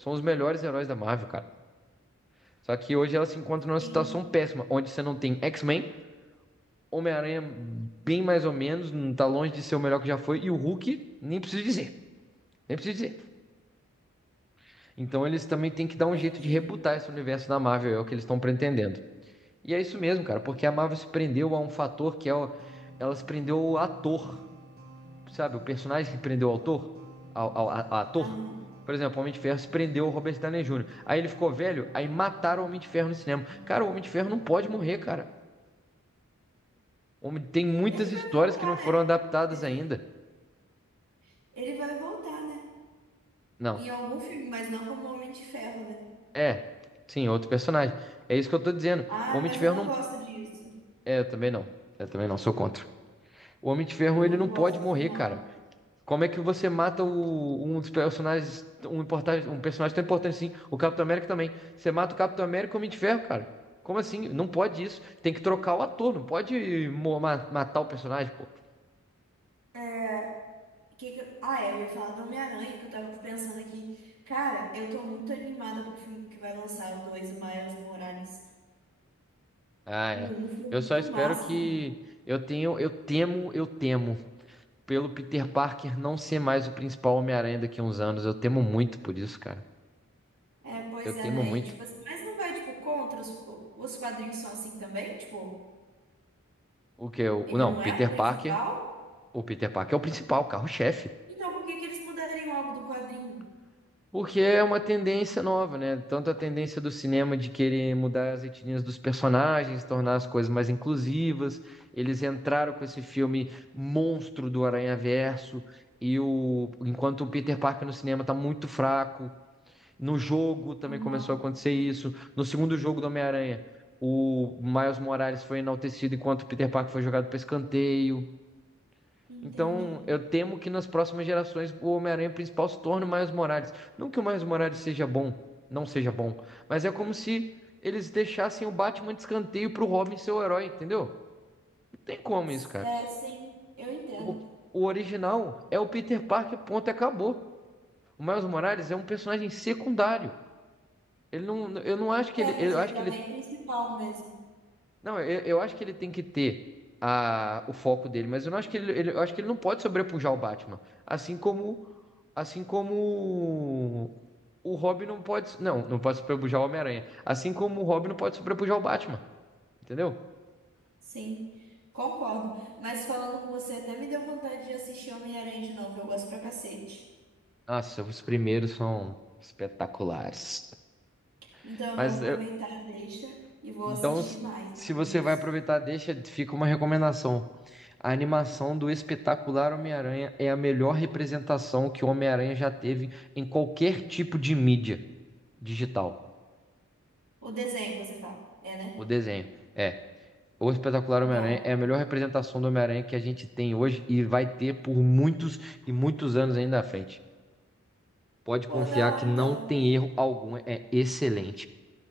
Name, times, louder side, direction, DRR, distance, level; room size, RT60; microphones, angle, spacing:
voice 1, 0.0-1.4 2.7-5.9 6.9-11.9 12.7-13.1 15.0-19.0 19.6-22.5 23.0-24.4 25.3-26.8 27.4-28.3 28.9-35.2 37.2-40.0 43.6-43.8 46.3-46.6 47.1-48.0 48.3-49.1 49.3-49.9 51.1-51.7 52.0-52.8 53.4-55.4 56.1-61.5 61.8-63.4 63.8-68.3 79.9-80.3 80.7-81.9 82.3-84.2 84.9-89.6 91.1-91.6 97.0-98.6 99.3-101.1 104.1-115.6 116.0-119.3 120.0-123.6 124.0-128.3 129.4-135.4 135.7-137.4 137.8-141.1 142.1-142.8 144.2-144.4 144.7-147.4 148.2-150.3 151.3-153.1 155.0-156.6 157.0-160.8 161.1-161.8 162.4-164.1 164.6-169.2 169.9-170.2 177.7-179.1 179.4-180.7 182.0-182.4 183.9-184.3 184.8-187.4 187.7-195.0 195.6-196.2 199.0-199.5 199.8-200.0 200.6-207.2 208.5-211.7, equal, ahead, 10 dB, 0.3 m, -28 dB
voice 2, 3.8-4.1 16.1-16.6 28.2-28.5 37.9-38.9 39.5-39.7 41.5-42.7 43.7-46.0 49.1-50.7 54.1-55.3 69.7-70.3 71.0-78.3 80.1-81.7 90.6-95.5 97.5-98.8 101.3-103.4 120.9-121.3 129.3-130.0 142.8-143.5 143.8-144.4 152.3-154.4 171.0-171.4 171.9-177.0 181.4-185.2 197.4-199.0 201.3-201.5 208.7-209.7, right 3 dB, 75° right, -5 dB, 3.1 m, -35 dB
sound 1, 22.6-34.8, right 1 dB, 40° right, 1.3 m, -50 dB
15.5 x 13.0 x 3.0 m, 1.3 s
head